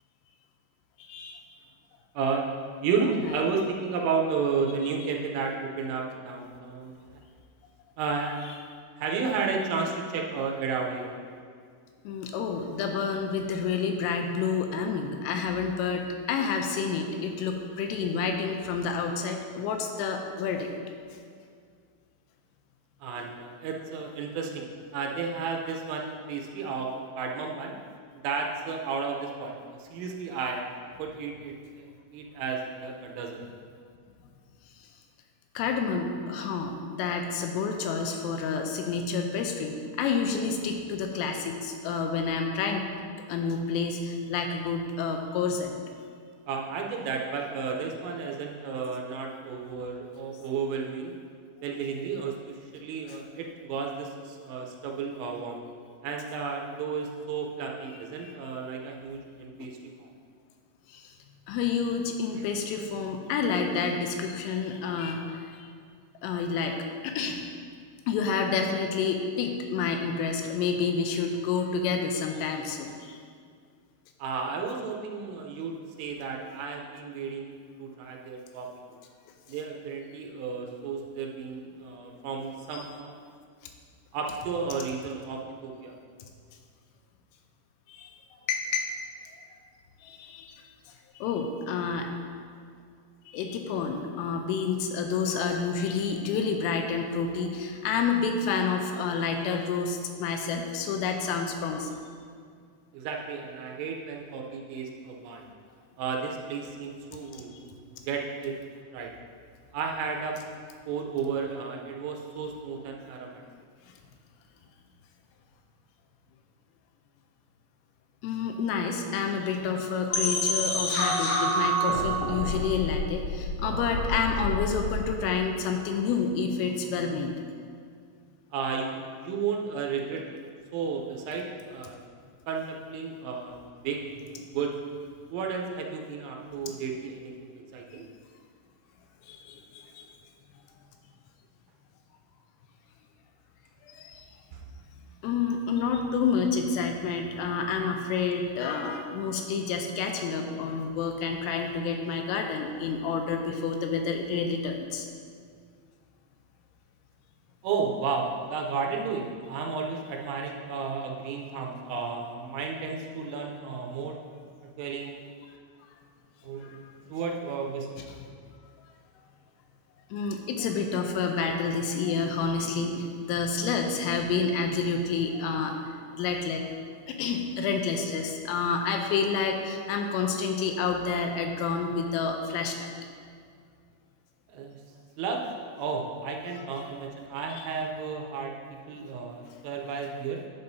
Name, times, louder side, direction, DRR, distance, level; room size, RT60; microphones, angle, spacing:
voice 1, 1.0-1.4 3.2-3.3 12.1-20.7 35.6-42.9 43.3-45.7 58.2-58.3 59.6-59.7 60.9-61.1 61.5-65.7 66.2-66.8 67.0-67.4 68.1-73.2 82.7-82.8 87.9-88.2 88.5-88.9 90.0-90.6 91.2-92.1 93.3-102.0 107.3-107.4 118.2-127.3 139.2-140.1 143.8-144.3 145.0-155.1 166.6-166.9 168.1-168.2 170.1-176.6 177.1-182.9 187.5-187.7, left 5 dB, 85° left, 4 dB, 3.1 m, -29 dB
voice 2, 2.2-2.5 2.8-6.9 8.0-8.4 9.0-11.1 23.0-24.6 24.9-26.9 27.2-27.7 28.2-30.7 31.0-33.4 46.5-51.1 51.6-55.6 56.0-60.1 62.3-62.6 74.2-78.7 79.5-83.1 84.1-85.9 102.9-105.5 106.0-108.6 108.9-109.1 109.7-110.4 110.9-113.4 128.5-130.4 130.7-132.0 132.5-134.7 135.3-138.1 144.5-144.6 157.6-164.2 164.8-165.2 166.4-166.8 167.1-168.3 184.5-184.8 185.2-185.4 185.8-188.6 188.9-190.4, right 5 dB, 80° right, 1 dB, 3.3 m, -33 dB
sound 1, 120.1-125.1, equal, 65° left, 2.1 m, -28 dB
10.5 x 7.8 x 2.7 m, 2.1 s
omnidirectional pair, 6.0 m